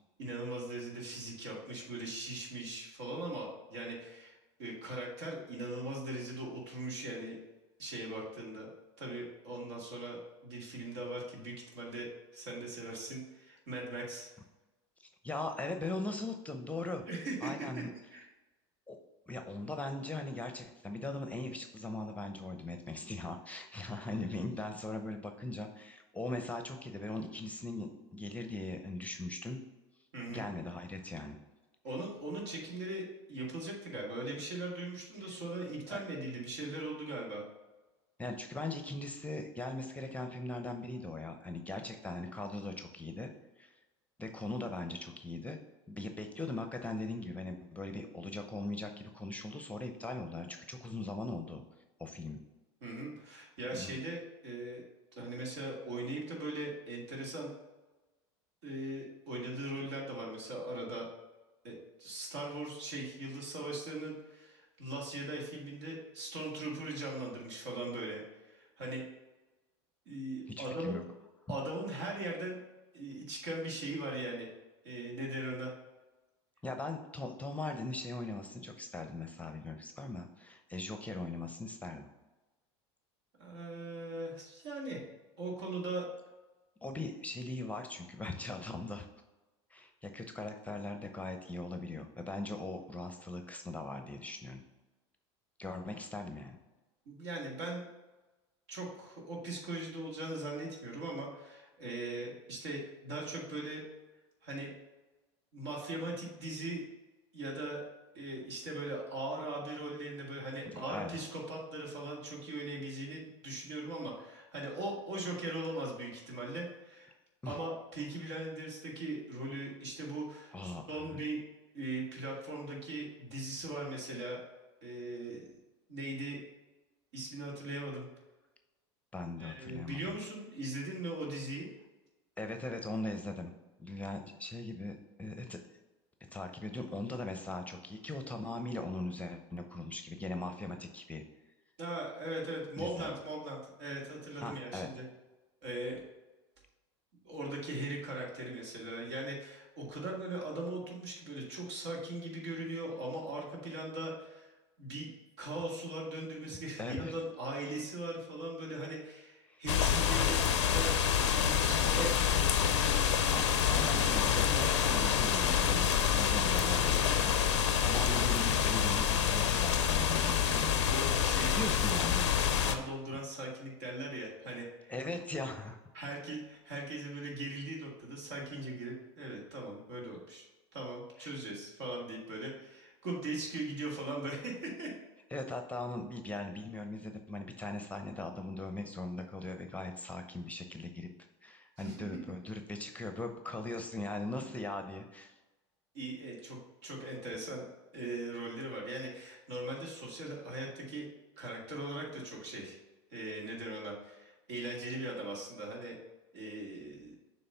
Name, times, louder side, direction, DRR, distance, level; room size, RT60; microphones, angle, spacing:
voice 1, 0.2-7.4 7.8-8.7 9.0-12.1 12.3-14.3 17.1-17.8 18.1-18.3 30.1-30.5 31.8-37.4 52.8-54.8 55.2-57.5 58.6-61.1 61.6-69.0 70.1-71.1 71.5-72.6 72.9-74.5 74.8-75.7 83.4-85.0 85.4-86.1 97.1-97.9 98.7-103.8 104.4-104.7 105.5-106.8 107.3-107.9 108.1-117.1 117.4-121.4 121.7-124.4 124.8-125.6 125.9-126.4 127.1-128.1 129.4-131.7 141.8-145.0 145.6-146.0 147.2-155.1 155.4-160.4 160.7-160.9 161.4-162.3 162.7-162.9 170.9-171.5 172.6-174.9 175.9-180.5 180.7-184.9 191.8-192.0 195.9-197.6 197.9-201.1 201.4-202.8 203.1-206.0 206.3-207.1, right 2 dB, 70° right, -2 dB, 2.2 m, -40 dB
voice 2, 15.2-17.0 17.4-17.9 18.9-19.0 19.3-29.6 30.3-31.4 35.9-36.0 38.2-43.3 43.6-43.7 44.2-45.6 45.9-51.6 52.0-52.4 53.7-53.9 70.6-71.0 76.6-82.1 86.8-89.1 89.7-94.6 95.6-96.6 110.7-111.1 117.4-117.6 120.5-121.2 129.1-130.2 132.4-133.5 133.8-135.6 136.3-141.2 142.8-143.1 144.4-144.9 156.8-157.1 159.5-159.6 160.2-160.4 161.9-162.1 163.3-170.8 171.2-172.4 174.9-175.8 181.2-181.3 185.3-191.1 191.4-195.3, left 2 dB, 10° left, 5 dB, 0.7 m, -40 dB
sound 1, 159.7-172.7, left 8 dB, 85° left, 0.6 m, -27 dB
6.8 x 3.2 x 5.5 m, 1.1 s
hypercardioid pair, 85°, 15 cm